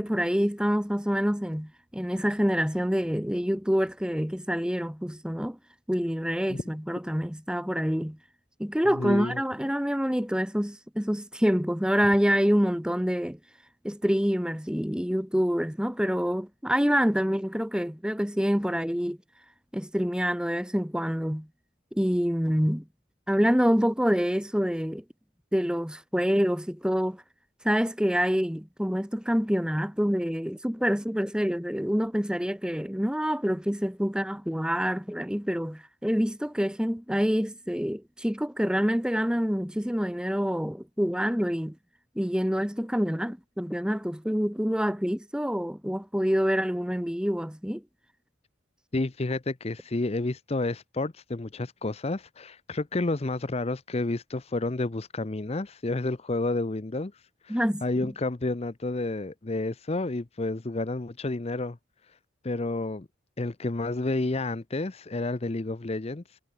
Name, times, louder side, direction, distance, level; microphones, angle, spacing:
voice 1, 0.0-5.6 5.9-8.2 8.6-13.4 13.8-19.2 19.7-21.5 21.9-22.8 23.3-25.0 25.5-27.2 27.6-41.7 42.1-47.8 57.5-58.1, equal, 5° right, 1.4 m, -26 dB
voice 2, 8.9-9.4 48.9-61.8 62.4-63.1 63.4-66.4, left 2 dB, 30° left, 0.6 m, -30 dB
head